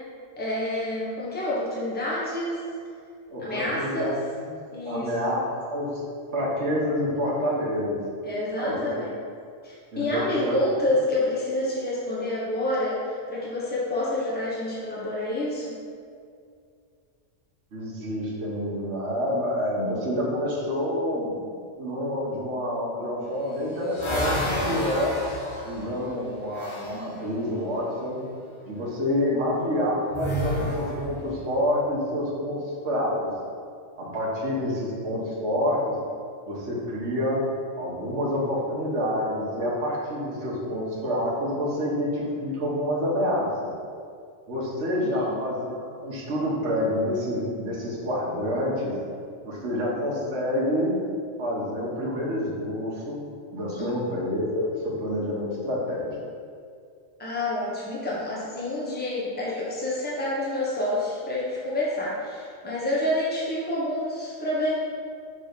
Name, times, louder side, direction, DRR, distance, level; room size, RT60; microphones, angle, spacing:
voice 1, 0.4-2.6 3.4-4.1 4.7-5.1 8.2-9.1 9.6-15.6 45.0-45.3 53.8-53.9 57.2-64.7, left 1 dB, 10° left, -7 dB, 1.2 m, -28 dB
voice 2, 3.3-4.6 4.9-5.9 6.3-8.0 8.6-8.9 9.9-10.5 17.7-21.4 21.8-25.1 25.7-28.2 28.7-32.6 32.8-33.1 34.0-35.8 36.5-37.4 37.8-43.5 44.5-48.9 49.5-50.9 51.4-53.2 53.5-56.1, left 1 dB, 65° right, -5 dB, 1.5 m, -28 dB
sound 1, 23.2-27.1 30.1-31.6, equal, 30° left, 0.6 m, -30 dB
6.5 x 3.6 x 5.2 m, 2.2 s
omnidirectional pair, 1.3 m